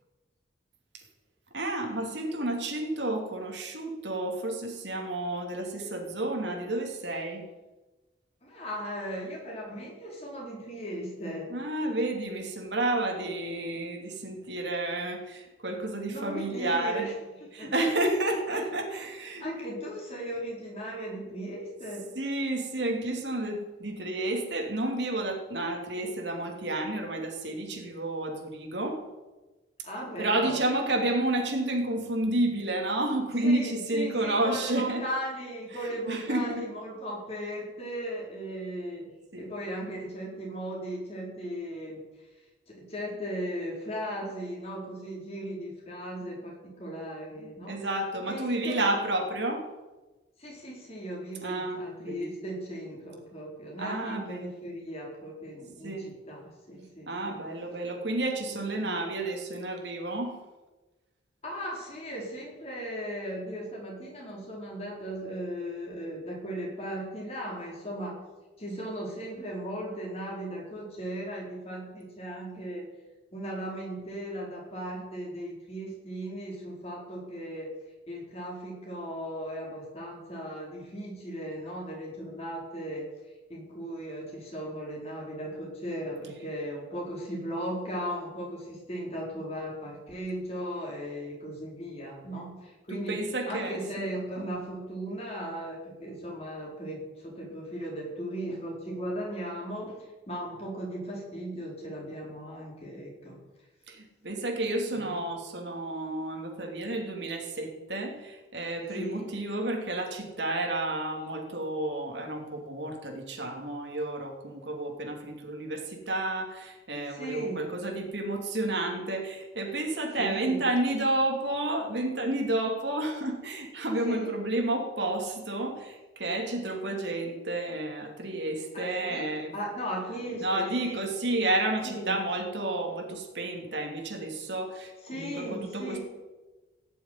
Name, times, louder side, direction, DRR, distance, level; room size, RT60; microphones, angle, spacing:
voice 1, 1.5-7.5 11.5-17.1 17.5-19.4 22.1-29.0 30.2-35.0 35.8-36.6 39.3-39.5 47.7-49.7 51.4-52.3 53.8-54.6 55.8-56.1 57.1-60.4 92.9-94.0 94.4-94.5 103.9-129.5 130.3-136.0, right 2 dB, 70° right, 2 dB, 2.8 m, -31 dB
voice 2, 8.4-11.6 14.3-14.4 16.1-17.1 17.4-17.7 18.5-19.1 19.4-22.1 29.8-30.6 33.4-42.0 42.7-47.8 48.2-48.8 50.4-57.4 58.5-59.0 61.4-68.2 68.6-72.9 73.3-77.7 78.1-83.1 83.5-103.4 104.9-105.2 108.9-109.3 117.1-117.7 120.2-120.7 124.0-124.4 128.7-131.1 131.8-132.1 135.0-136.0, equal, 35° left, -2 dB, 4.7 m, -37 dB
16.5 x 7.2 x 9.6 m, 1.1 s
head